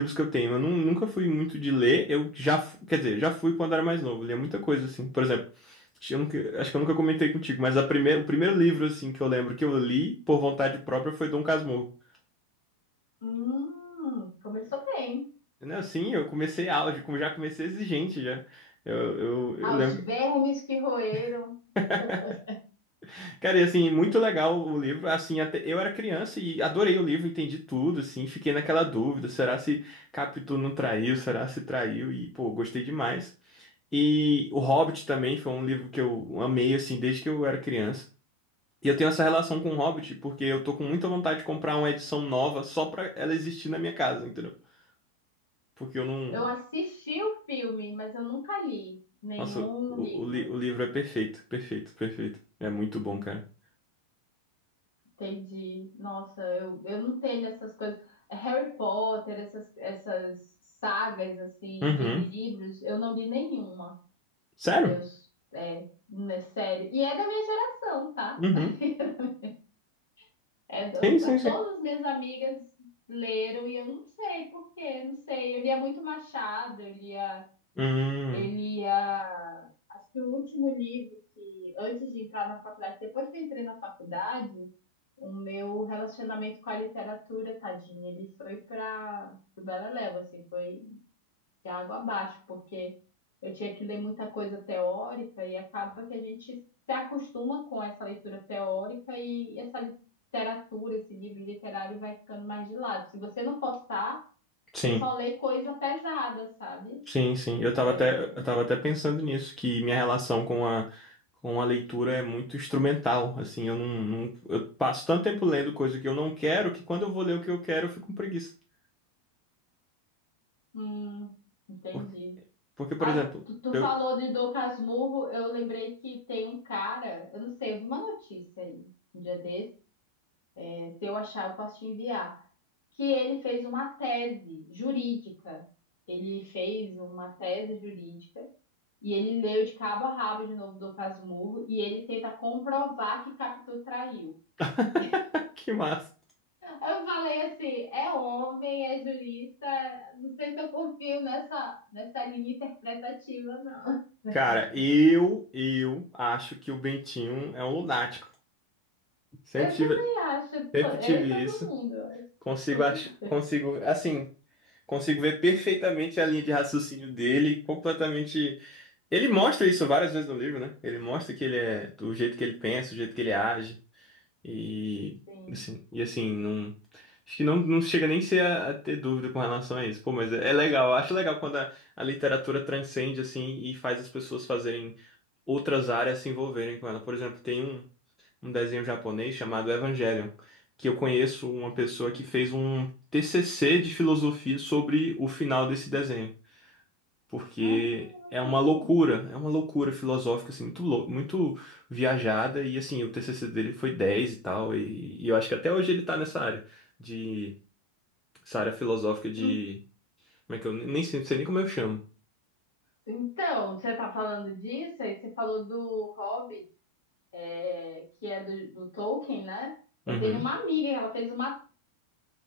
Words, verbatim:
livros que eu tenho. Eu não, nunca fui muito de ler. Eu já, quer dizer, já fui quando era mais novo. Eu lia muita coisa, assim. Por exemplo, eu nunca, acho que eu nunca comentei contigo, mas a primeira, o primeiro livro, assim, que eu lembro que eu li por vontade própria foi Dom Casmurro. Hum, começou bem. Não, sim, eu comecei auge, como já comecei exigente, já. Eu, eu, eu Aos lembro. vermes que roeram. Cara, e assim, muito legal o livro. Assim, até eu era criança e adorei o livro, entendi tudo, assim, fiquei naquela dúvida, será se Capitu não traiu, será se traiu? E, pô, gostei demais. E o Hobbit também foi um livro que eu amei, assim, desde que eu era criança. E eu tenho essa relação com o Hobbit, porque eu tô com muita vontade de comprar uma edição nova só pra ela existir na minha casa, entendeu? Porque eu Eu não. assisti o filme, mas eu nunca li Nossa, nenhum o, o, li- o livro. livro é perfeito, perfeito, perfeito. É muito bom, cara. Entendi. Nossa, eu, eu não tenho essas coisas. Harry Potter, essas, essas sagas assim de Uhum. livros, eu não li nenhuma. Eu, Sério? é, não é sério. E é da minha geração, tá? Uhum. É, Sim, do- sim, sim. todas as minhas amigas leram e eu não sei por quê, não sei. Eu lia muito Machado, eu lia, eu Hum, lia, acho que o último livro que, antes de entrar na faculdade, depois que eu entrei na faculdade, o meu relacionamento com a literatura, tadinho, ele foi para o beleléu, assim, foi de água abaixo, porque eu tinha que ler muita coisa teórica e acaba que a gente se acostuma com essa leitura teórica e essa literatura, esse livro literário vai ficando mais de lado. Se você não postar, você só sim. lê coisa pesada, sabe? Sim, sim. Eu tava até, É, eu tava até pensando nisso, que minha relação com a, com a leitura é muito instrumental. Assim, eu não, não- eu passo tanto tempo lendo coisa que eu não quero, que quando eu vou ler o que eu quero, eu fico com preguiça. hum, Porque, entendi. porque, por Ah, exemplo, tu, tu eu. falou de Dom Casmurro, eu lembrei que tem um cara, eu não sei, eu vi uma notícia aí, um dia desse, é, se eu achar, eu posso te enviar, que ele fez uma tese jurídica. Ele fez uma tese jurídica e ele leu de cabo a rabo de novo do Casmurro e ele tenta comprovar que Capitu traiu. Que massa. Eu falei assim, é homem, é jurista, não sei se eu confio nessa, nessa linha interpretativa, não. Cara, eu, eu acho que o Bentinho é um lunático. Sempre Eu tive, também acho, pô, sempre ele tive é todo isso. mundo. Consigo, ach, consigo, assim, consigo ver perfeitamente a linha de raciocínio dele, completamente. Ele mostra isso várias vezes no livro, né? Ele mostra que ele é do jeito que ele pensa, do jeito que ele age. E Sim. assim, e assim, não, acho que não, não chega nem ser a, a ter dúvida com relação a isso. Pô, mas é, é legal, eu acho legal quando a, a literatura transcende assim e faz as pessoas fazerem outras áreas se envolverem com ela. Por exemplo, tem um, um desenho japonês chamado Evangelion, que eu conheço uma pessoa que fez um T C C de filosofia sobre o final desse desenho, porque é uma Ah, loucura, é uma loucura filosófica assim, muito lou- muito viajada e assim, o T C C dele foi dez e tal e, e eu acho que até hoje ele tá nessa área de essa área filosófica hum, de como é que eu nem sei, não sei nem como eu chamo. então, você tá falando disso, aí você falou do Hobbit, é, que é do, do Tolkien, né? Eu tenho Uhum. uma amiga, ela fez uma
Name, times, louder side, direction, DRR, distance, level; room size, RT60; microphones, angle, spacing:
voice 1, 0.0-11.9 15.6-20.0 21.8-22.2 23.0-38.0 38.8-44.5 45.8-46.4 49.4-49.7 49.9-52.3 52.6-53.4 61.8-62.2 64.6-64.9 68.4-68.7 71.0-71.5 77.8-78.5 104.7-105.0 107.1-111.1 111.4-118.5 121.9-122.0 122.8-123.3 123.7-123.9 144.6-146.0 154.3-158.2 159.5-160.0 160.7-161.6 162.5-164.3 164.9-173.8 174.4-175.1 175.5-185.1 185.5-187.8 188.4-192.9 193.1-196.3 197.3-198.0 198.3-207.5 208.5-209.7 210.5-212.0 220.1-220.4, left 1 dB, 10° left, 1 dB, 0.4 m, -28 dB
voice 2, 13.2-15.3 19.6-21.5 22.0-22.3 24.1-24.2 46.3-49.0 49.2-50.4 55.2-58.0 58.3-60.4 60.8-64.0 64.8-65.0 65.5-69.5 70.7-72.6 73.1-77.5 78.3-79.7 80.1-84.7 85.2-91.0 91.6-92.9 93.4-96.6 96.9-99.9 100.3-104.3 104.8-107.0 107.8-108.3 120.7-121.3 121.7-122.3 123.0-123.3 123.6-128.9 129.1-129.7 130.6-132.4 133.0-135.6 136.1-138.5 139.0-144.3 145.0-145.1 146.6-154.4 159.6-162.2 162.7-163.3 175.3-175.7 197.6-198.9 209.4-209.5 213.1-216.6 217.3-219.8 220.1-221.6, left 3 dB, 60° left, -1 dB, 1.2 m, -33 dB
3.0 x 2.4 x 2.6 m, 0.34 s
figure-of-eight pair, 90°, 0 cm